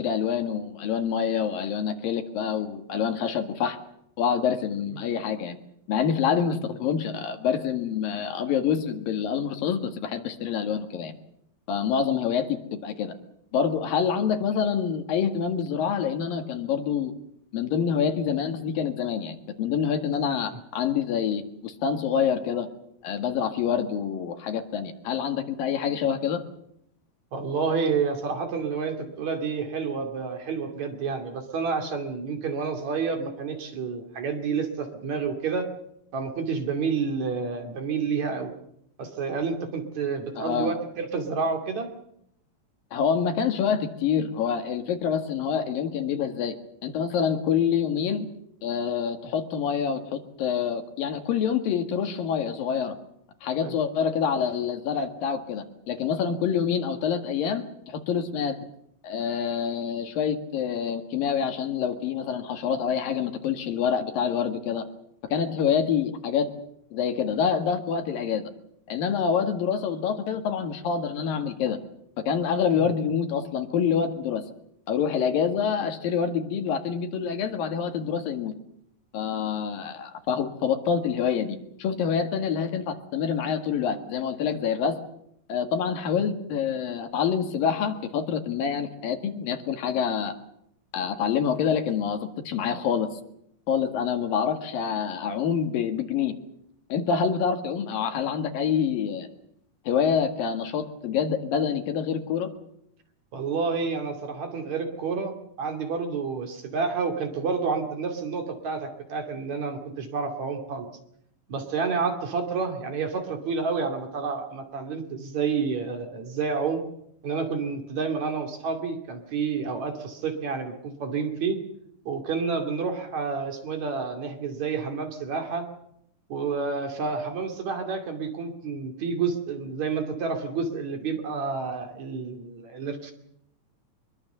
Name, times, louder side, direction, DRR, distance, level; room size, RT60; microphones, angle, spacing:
voice 1, 0.0-3.8 4.2-5.6 5.9-11.1 11.7-13.1 13.5-17.1 17.5-22.7 23.0-26.4 40.4-40.8 42.9-46.6 46.8-48.3 48.6-53.0 53.4-58.6 59.0-64.8 65.3-66.5 66.9-68.4 68.9-71.8 72.3-74.5 74.9-78.5 79.1-85.0 85.5-90.3 90.9-93.1 93.7-96.3 96.9-99.3 99.9-102.5, left 7 dB, 80° left, 6 dB, 3.7 m, -26 dB
voice 2, 27.3-35.7 36.1-38.5 39.0-41.9 53.6-53.7 72.8-72.9 103.3-110.9 111.5-116.8 117.2-121.6 122.1-125.6 126.3-133.1, right 5 dB, 55° right, 5 dB, 3.7 m, -29 dB
24.0 x 22.0 x 6.9 m, 0.74 s
omnidirectional pair, 4.0 m